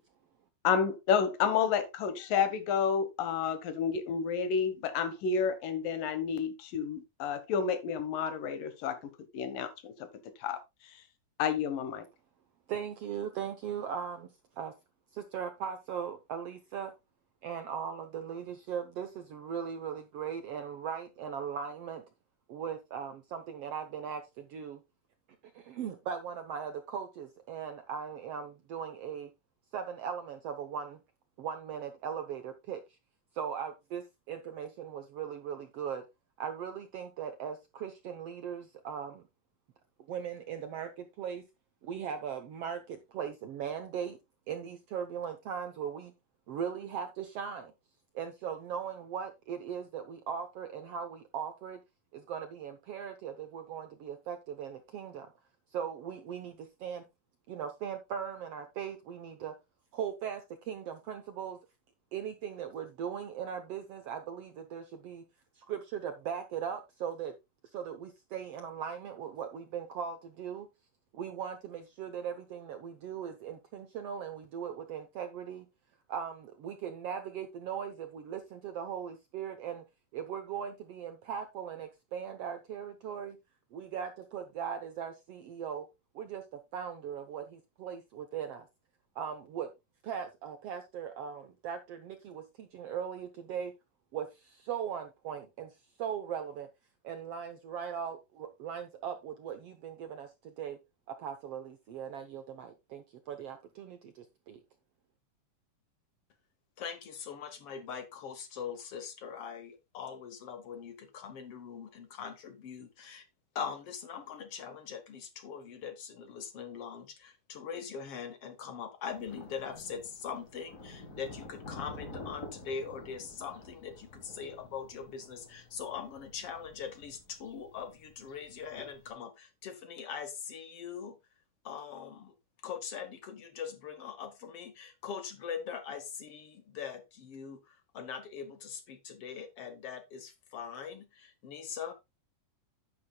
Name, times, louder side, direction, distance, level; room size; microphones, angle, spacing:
voice 1, 0.6-10.1 10.4-11.0 11.4-12.1, left 7 dB, 90° left, 3.0 m, -30 dB
voice 2, 12.7-14.3 14.6-14.7 15.1-16.9 17.4-22.0 22.5-24.8 25.5-29.3 29.7-31.0 31.4-33.0 33.3-36.0 36.4-39.2 40.1-41.4 41.8-44.2 44.5-46.1 46.5-47.7 48.1-51.8 52.1-55.3 55.7-57.0 57.5-59.5 59.9-61.6 62.1-65.2 65.5-67.3 67.7-70.7 71.1-75.7 76.1-79.8 80.1-83.4 83.7-85.9 86.1-88.7 89.1-89.7 90.0-93.7 94.1-96.7 97.0-100.8 101.1-104.6, right 8 dB, 70° right, 1.4 m, -39 dB
voice 3, 106.8-113.3 113.5-131.1 131.6-132.3 132.6-141.9, left 7 dB, 65° left, 1.5 m, -42 dB
Thunder, 119.1-129.1, left 2 dB, 35° left, 1.4 m, -49 dB
10.5 x 9.7 x 2.3 m
omnidirectional pair, 3.8 m